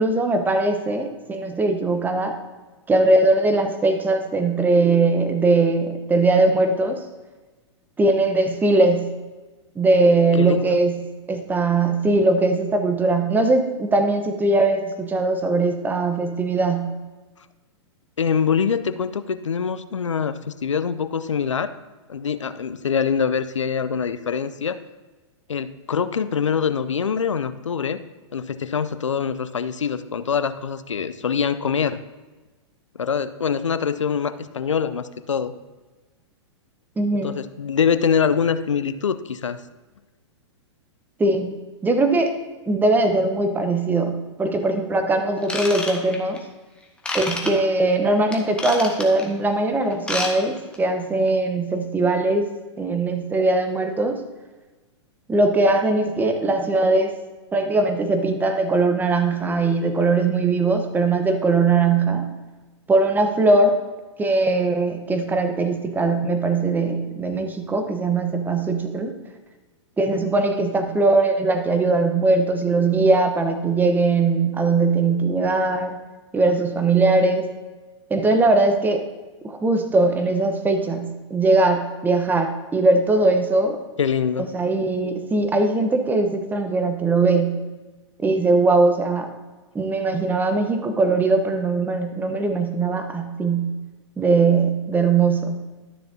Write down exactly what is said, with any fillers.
Incluso me parece, si no estoy equivocada, que alrededor de las fechas entre de, de Día de Muertos tienen desfiles de Qué lo que lindo. es esta, sí, lo que es esta cultura. No sé también si tú ya habías escuchado sobre esta festividad. En Bolivia te cuento que tenemos una festividad un poco similar. Di- ah, em, Sería lindo ver si hay alguna diferencia. El, creo que el primero de noviembre o en octubre, cuando festejamos a todos nuestros fallecidos con todas las cosas que solían comer, ¿verdad? Bueno, es una tradición ma- española más que todo. Entonces, Ujú. debe tener alguna similitud quizás. Sí, yo creo que debe de ser muy parecido, porque por ejemplo acá nosotros lo que hacemos es que normalmente todas las ciudades, la mayoría de las ciudades que hacen festivales en este Día de Muertos, lo que hacen es que las ciudades prácticamente se pintan de color naranja y de colores muy vivos, pero más del color naranja, por una flor que, que es característica, me parece, de, de México, que se llama cempasúchil, que se supone que esta flor es la que ayuda a los muertos y los guía para que lleguen a donde tienen que llegar y ver a sus familiares. Entonces la verdad es que justo en esas fechas, llegar, viajar y ver todo eso, Qué o lindo. sea, y sí, hay gente que es extranjera que lo ve y dice, wow, o sea, me imaginaba México colorido, pero no me, no me lo imaginaba así, de, de hermoso.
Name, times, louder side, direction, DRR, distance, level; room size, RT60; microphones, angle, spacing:
voice 1, 0.0-2.4 2.9-7.0 8.0-9.1 9.7-17.0 37.0-37.3 41.2-41.6 41.8-42.3 42.7-46.4 47.1-52.5 52.8-54.2 55.3-57.1 57.5-62.3 62.9-63.8 64.2-69.1 70.0-76.0 76.3-77.5 78.1-79.0 79.4-83.8 84.4-87.6 88.2-89.3 89.7-93.8 94.2-95.7, right 3 dB, 10° right, 6 dB, 0.9 m, -20 dB
voice 2, 10.4-10.7 18.2-21.7 22.1-24.8 25.5-28.0 28.3-32.0 32.9-35.5 37.1-39.6 84.0-84.5, left 6 dB, 85° left, 13 dB, 0.5 m, -24 dB
Ratchet pawl / Tools, 45.4-46.4 47.0-47.5 48.3-49.2 49.9-50.3 50.6-50.8 51.3-51.4, left 2 dB, 5° left, 1.2 m, -28 dB
12.0 x 6.8 x 2.7 m, 1.2 s
hypercardioid pair, 110°, 15 cm